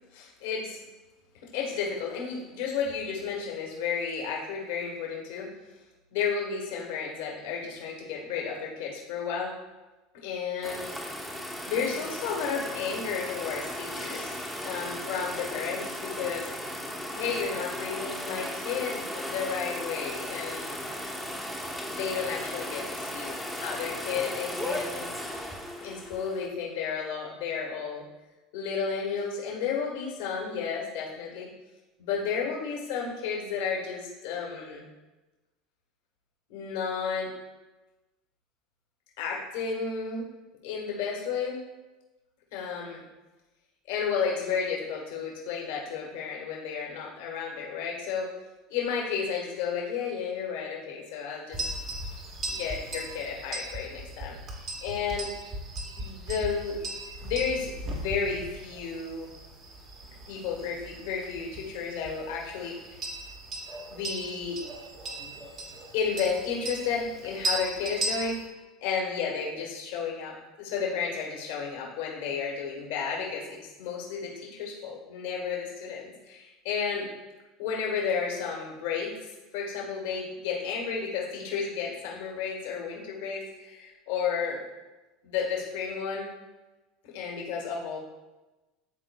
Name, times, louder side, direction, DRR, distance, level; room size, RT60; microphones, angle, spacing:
voice 1, 0.1-0.8 1.5-5.5 6.1-9.6 10.1-10.9 11.6-14.3 14.6-16.5 17.1-20.8 21.9-25.1 25.8-28.0 28.5-31.5 32.0-34.8 36.5-37.3 39.2-40.3 40.6-41.6 42.5-43.0 43.9-48.3 48.7-51.7 52.6-55.3 56.0-56.8 57.2-59.3 60.3-63.0 63.9-64.6 65.9-68.5 68.8-77.1 77.6-84.6 85.2-86.3 87.0-88.0, left 6 dB, 75° left, -2 dB, 1.6 m, -32 dB
sound 1, 10.6-26.5, equal, ahead, 1.0 m, -36 dB
sound 2, 51.5-68.5, right 2 dB, 45° right, 1.6 m, -37 dB
11.0 x 3.8 x 2.3 m, 1.1 s
supercardioid pair, 95°, 0 cm